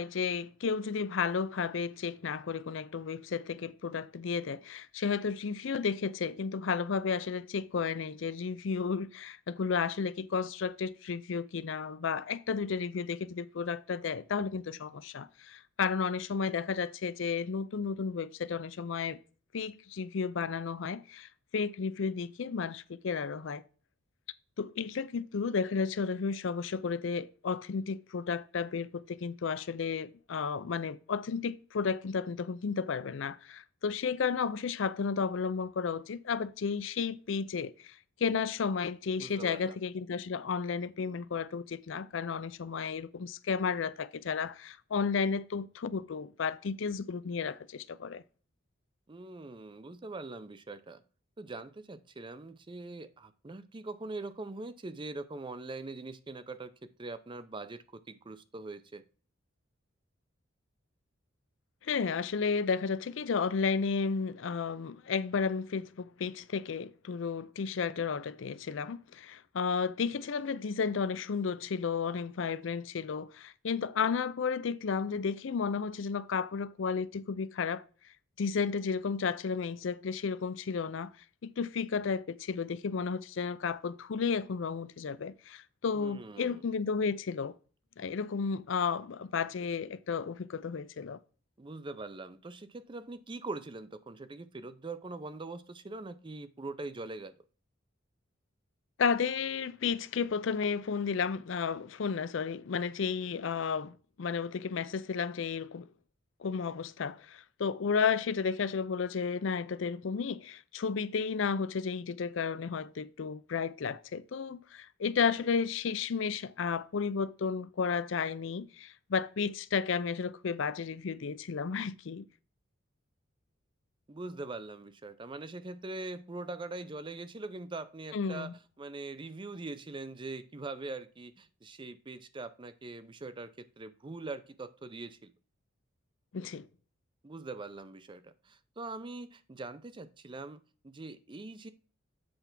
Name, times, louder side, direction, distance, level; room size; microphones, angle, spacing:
voice 1, 0.0-19.2 19.5-23.6 24.6-48.2 61.8-77.8 78.4-81.1 81.4-87.5 88.0-91.2 99.0-105.9 106.4-122.3 128.1-128.5 136.3-136.7, left 5 dB, 70° left, 0.5 m, -33 dB
voice 2, 39.2-39.8 49.1-51.0 51.4-56.7 57.0-59.0 85.9-86.6 91.6-97.3 124.1-128.5 128.8-135.3 137.2-141.7, right 2 dB, 25° right, 0.5 m, -42 dB
7.8 x 3.4 x 5.9 m
head